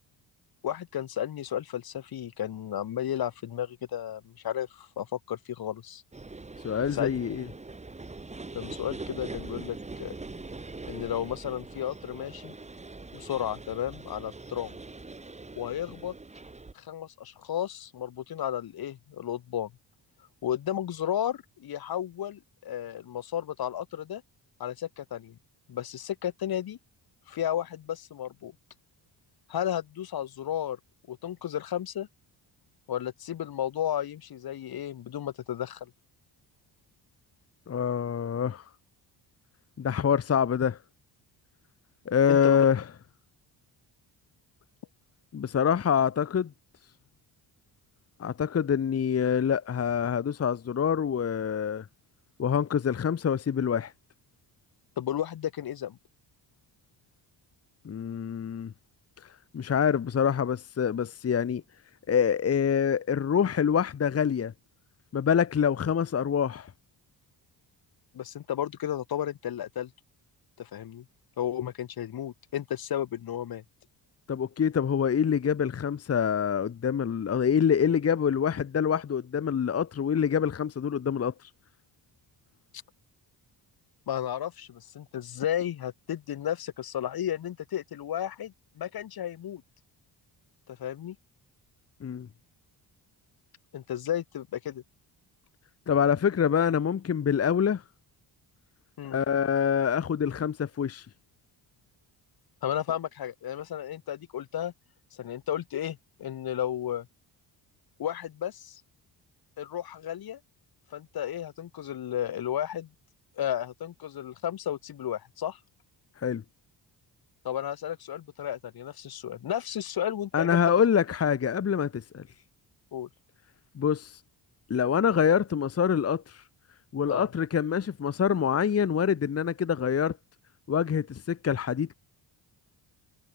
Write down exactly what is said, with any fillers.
واحد كان سألني سؤال فلسفي، كان عمال يلعب في دماغي كده، مش عارف أفكر فيه خالص. سؤال زي ساعتها ايه؟ كان سؤال كده، كان بيقول لك إن لو مثلا في قطر ماشي بسرعة تمام على الترام، وهيخبط خمس أشخاص مربوطين على الإيه القضبان، وقدامك زرار يحول آه، المسار بتاع القطر ده على سكة تانية، بس السكة التانية دي فيها واحد بس مربوط. هل هتدوس على الزرار وتنقذ الخمسة، ولا تسيب الموضوع يمشي زي ايه بدون ما تتدخل؟ آه، ده حوار صعب ده. انت بقى. آه، بصراحة اعتقد اعتقد اني آه، لا ه- هدوس على الزرار و... وهنقذ الخمسة واسيب الواحد. طب الواحد ده كان ايه ذنبه؟ مم، مش عارف بصراحة، بس بس يعني آه، آه، الروح الواحدة غالية، ما بالك لو خمس ارواح؟ بس انت برضو كده تعتبر انت اللي قتلته، انت فاهمني؟ هو ما كانش هيموت، انت السبب ان هو مات. طب اوكي، طب هو ايه اللي جاب الخمسة قدام ال... آه، ايه اللي ايه اللي جاب الواحد ده لوحده قدام القطر، وايه اللي جاب الخمسة دول قدام القطر؟ ما نعرفش، بس انت ازاي هتدي لنفسك الصلاحية ان انت تقتل واحد ما كانش هيموت؟ انت فاهمني؟ مم. انت ازاي تبقى كده؟ طب على فكرة بقى، انا ممكن بالاولى امم آه، اخد الخمسة في وشي. طب انا فاهمك حاجة، يعني مثلا انت اديك قلتها. ثانية، انت قلت ايه؟ ان لو واحد بس الروح غالية، فانت ايه هتنقذ ال... الواحد، آه هتنقذ الخمسة وتسيب الواحد، صح؟ حلو. طب انا هسألك سؤال بطريقة تانية، نفس السؤال نفس السؤال وانت انا اجابتك هقول لك حاجة قبل ما تسأل. هتقول. بص، لو انا غيرت مسار القطر اه. والقطر كان ماشي في مسار معين، وارد ان انا كده غيرت واجهة السكة الحديد.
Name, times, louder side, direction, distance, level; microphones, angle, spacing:
voice 1, 0.6-6.0 6.9-7.2 8.5-10.1 10.9-12.5 13.1-14.7 15.6-16.1 16.7-19.7 20.4-24.2 24.6-25.3 25.7-26.8 27.3-28.5 29.5-30.8 31.1-32.1 32.9-35.9 42.3-42.6 55.0-56.0 68.1-69.9 70.6-71.0 71.4-73.6 84.1-89.6 90.7-91.2 93.7-94.8 99.0-99.2 102.6-104.7 105.1-107.1 108.0-108.8 109.6-110.4 110.9-112.9 113.4-115.6 117.4-120.5 122.9-123.1 127.1-127.3, left 10 dB, 55° left, 1.3 m, -33 dB
sound 1, 6.1-16.7, right 3 dB, 15° right, 1.9 m, -42 dB
voice 2, 6.6-7.4 37.7-38.6 39.8-40.8 42.1-42.8 45.3-46.5 48.2-51.8 52.4-53.9 57.8-58.7 59.5-61.6 62.1-64.5 65.1-66.7 74.3-81.3 92.0-92.3 95.9-97.8 99.1-101.1 116.2-116.4 120.3-122.2 123.7-124.1 124.7-126.4 126.9-130.2 130.7-131.9, left 7 dB, 35° left, 1.0 m, -25 dB
cardioid pair, 115°, 43 cm